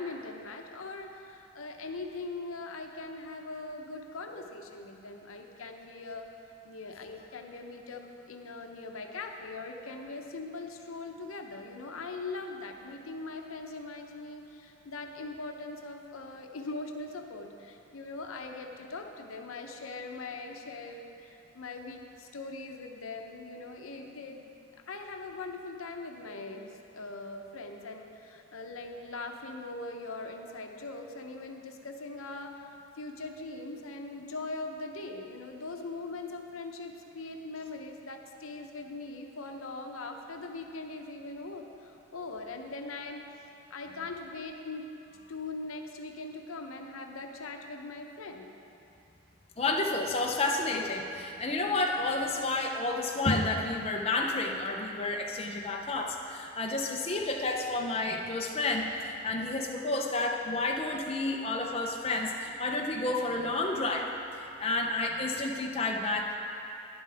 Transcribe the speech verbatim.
badminton match, or uh, anything. Uh, I can have a good conversation with them. It can be a near, it can be a meetup in a nearby cafe, or it can be a simple stroll together. You know, I love that. Meeting my friends reminds me that importance of uh, emotional support. You know, I get to talk to them. I share my share my week stories with them. You know, it, it, I have a wonderful time with my uh, friends, and uh, like laughing over your inside jokes, and even discussing our future dreams and joy of the day. You know, those moments of friendships create memories that stays with me for long after the weekend is even over. And then I I can't wait to next weekend to come and have that chat with my friend. Wonderful, sounds fascinating. And you know what? All this while, all this while that we were bantering or we were exchanging our thoughts, I just received a text from my close friend, and he has proposed that why don't we, all of us friends, why don't we go for a long drive? And I instantly typed back,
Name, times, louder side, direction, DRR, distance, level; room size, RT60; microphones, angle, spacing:
voice 1, 0.0-6.3 6.6-24.5 24.9-43.2 43.7-44.9 45.3-48.5, left 3 dB, 80° left, 3 dB, 0.8 m, -41 dB
voice 2, 49.6-64.1 64.6-66.3, left 2 dB, 30° left, 0 dB, 0.6 m, -30 dB
11.5 x 10.5 x 3.4 m, 2.9 s
head